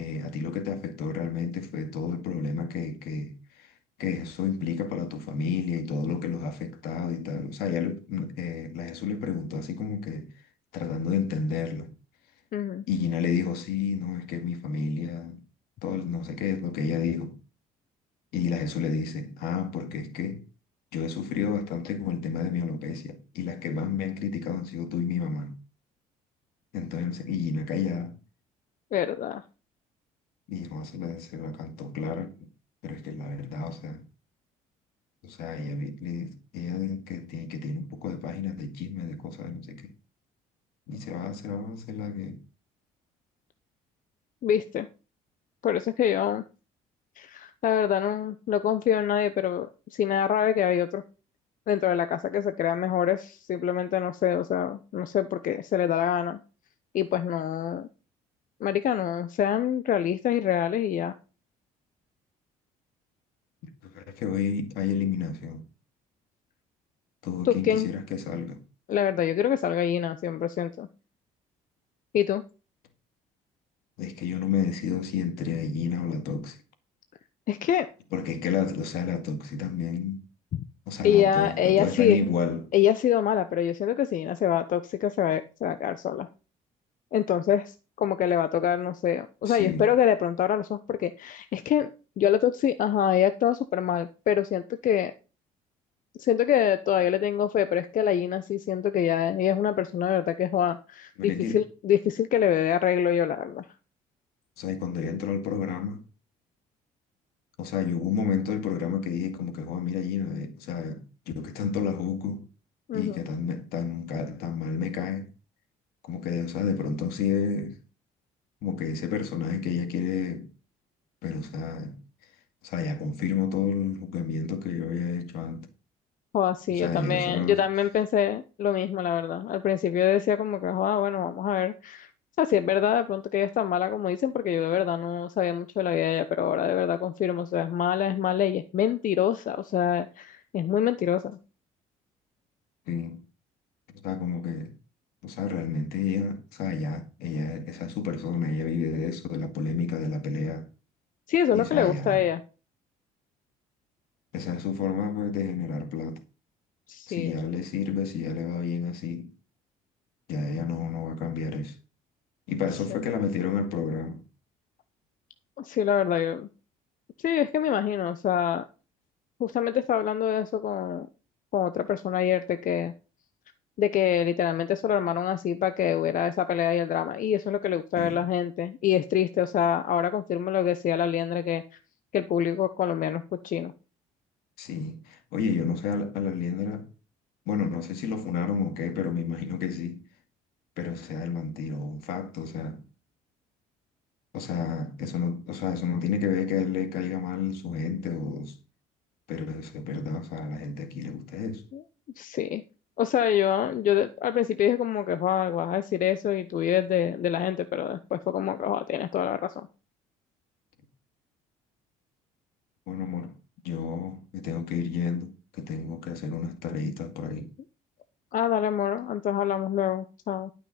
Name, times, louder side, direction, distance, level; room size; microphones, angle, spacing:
voice 1, 0.0-3.7 4.0-10.3 10.7-11.9 12.9-15.4 15.8-17.4 18.3-20.4 20.9-25.6 26.7-28.2 30.5-32.5 32.8-34.0 35.2-39.9 40.9-42.4 63.8-65.6 67.2-68.6 74.0-76.6 78.1-80.2 80.9-82.6 89.4-89.9 101.2-101.6 104.6-106.0 107.6-111.0 111.4-112.5 112.9-115.3 116.0-117.8 118.6-120.5 121.2-122.0 122.6-125.7 126.7-127.7 142.9-143.2 143.9-144.7 145.2-150.7 151.5-152.2 154.3-156.2 157.1-159.3 160.3-161.8 162.5-164.2 178.0-178.2 184.6-186.9 187.5-190.0 190.8-192.8 194.3-198.6 199.3-201.6 212.9-213.3 213.6-217.5, left 6 dB, 80° left, 2.1 m, -30 dB
voice 2, 12.5-12.8 28.9-29.4 44.4-44.9 45.6-46.4 47.2-51.0 51.7-56.4 56.9-57.9 58.6-61.1 67.4-67.9 68.9-70.9 72.1-72.4 77.5-77.9 81.0-82.2 82.7-86.3 87.1-91.9 92.2-95.1 96.2-103.6 112.9-113.2 126.3-132.1 132.4-141.4 151.3-152.4 156.9-157.3 165.6-166.5 167.2-168.6 169.4-171.1 171.5-172.9 173.8-181.6 182.1-183.7 201.7-201.8 202.2-202.6 203.0-209.7 218.3-220.5, left 10 dB, 60° left, 0.9 m, -25 dB
12.0 x 5.9 x 5.8 m
supercardioid pair, 75°, 16 cm